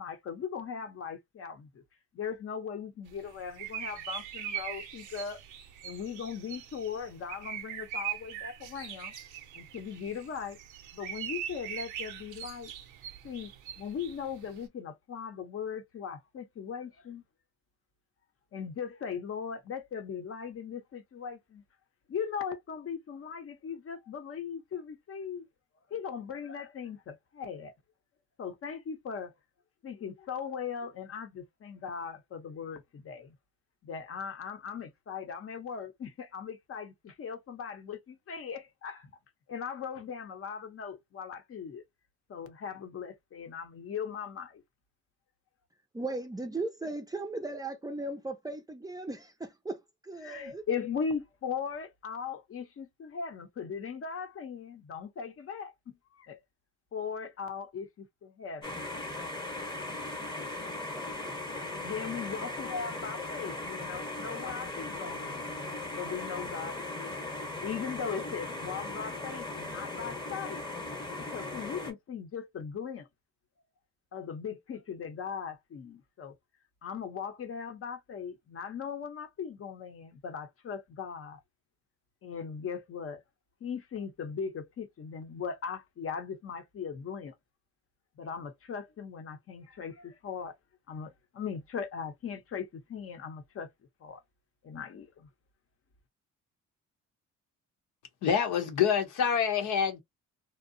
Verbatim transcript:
because we're going to have life challenges. There's no way we can get around. We're going to have bumps in the road, hiccups, and we're going to detour, and God's going to bring us all the way back around until we get it right. But when you said, let there be light, see, when we know that we can apply the word to our situation and just say, Lord, let there be light in this situation, you know it's going to be some light if you just believe to receive. He's going to bring that thing to pass. So thank you for speaking so well, and I just thank God for the word today. That I, I'm, I'm excited. I'm at work. I'm excited to tell somebody what you said. And I wrote down a lot of notes while I could. So have a blessed day, and I'm going to yield my mic. Wait, did you say, tell me that acronym for faith again? That was good. If we forward all issues to heaven, put it in God's hand, don't take it back. Forward all issues to heaven. Then we walk around by faith. We don't know why he's going, but we know God is. Even though it says walk by faith, not by sight. Because we can see just a glimpse of the big picture that God sees. So I'm going to walk it out by faith, not knowing where my feet going to land, but I trust God. And guess what? He sees the bigger picture than what I see. I just might see a glimpse. But I'm going to trust him when I can't trace his heart. I'm a, I mean, tra- I can't trace his hand. I'm going to trust his heart. And I yield. That was good. Sorry I had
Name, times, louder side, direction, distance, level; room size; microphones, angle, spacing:
voice 1, 0.0-1.8 2.1-5.4 5.8-9.1 9.5-10.6 10.9-12.7 13.2-13.5 13.8-17.2 18.5-21.6 22.1-25.5 25.9-27.7 28.4-29.3 29.8-33.3 33.8-39.1 39.5-41.8 42.3-44.6 50.2-56.4 56.9-58.8 61.7-65.5 65.9-67.2 67.6-70.6 71.2-73.1 74.1-76.4 76.8-81.4 82.2-83.2 83.6-87.3 88.2-90.5 90.9-93.7 94.0-94.2 94.6-95.3, left 6 dB, 50° left, 0.7 m, -39 dB
sound 1, 3.1-14.7, right 9 dB, 85° right, 0.6 m, -41 dB
voice 2, 45.9-50.6 60.9-61.6, right 2 dB, 15° right, 0.5 m, -38 dB
sound 2, 58.6-71.9, left 2 dB, 15° left, 0.8 m, -38 dB
voice 3, 98.2-100.0, left 7 dB, 80° left, 0.8 m, -26 dB
2.6 x 2.0 x 2.5 m
cardioid pair, 90°, 30 cm